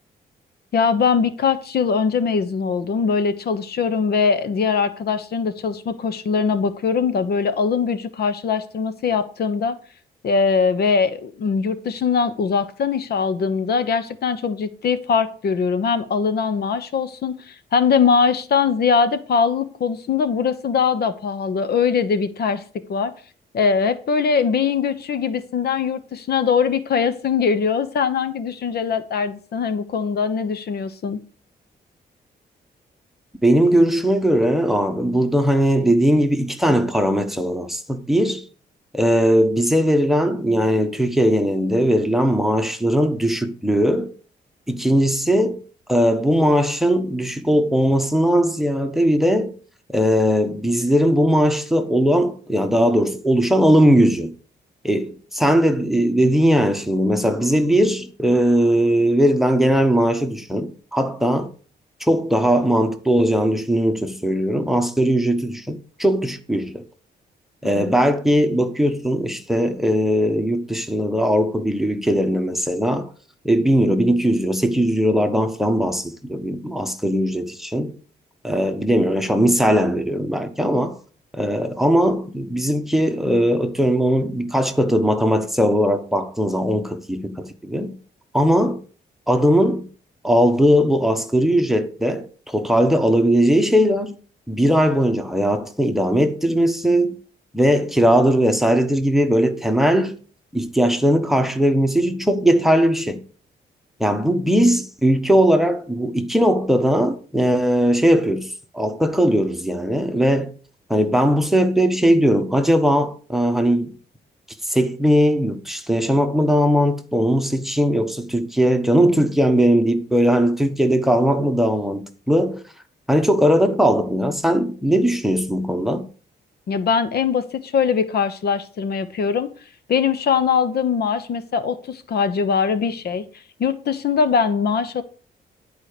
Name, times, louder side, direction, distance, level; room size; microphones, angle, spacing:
voice 1, 0.7-9.8 10.2-22.6 22.9-23.1 23.5-31.2 67.6-67.9 126.7-129.5 129.9-133.3 133.6-135.0, left 6 dB, 65° left, 1.0 m, -21 dB
voice 2, 33.4-38.4 38.9-44.1 44.7-45.6 45.9-49.5 49.9-54.3 54.8-61.5 62.0-66.8 67.6-73.1 73.4-77.9 78.4-81.0 81.3-87.9 88.3-88.8 89.3-89.9 90.2-94.2 94.5-97.2 97.5-100.2 100.5-103.2 104.0-108.5 108.7-110.5 110.9-114.0 114.6-122.6 123.1-126.0, equal, ahead, 1.2 m, -19 dB
11.0 x 4.8 x 6.7 m
cardioid pair, 110°, 18 cm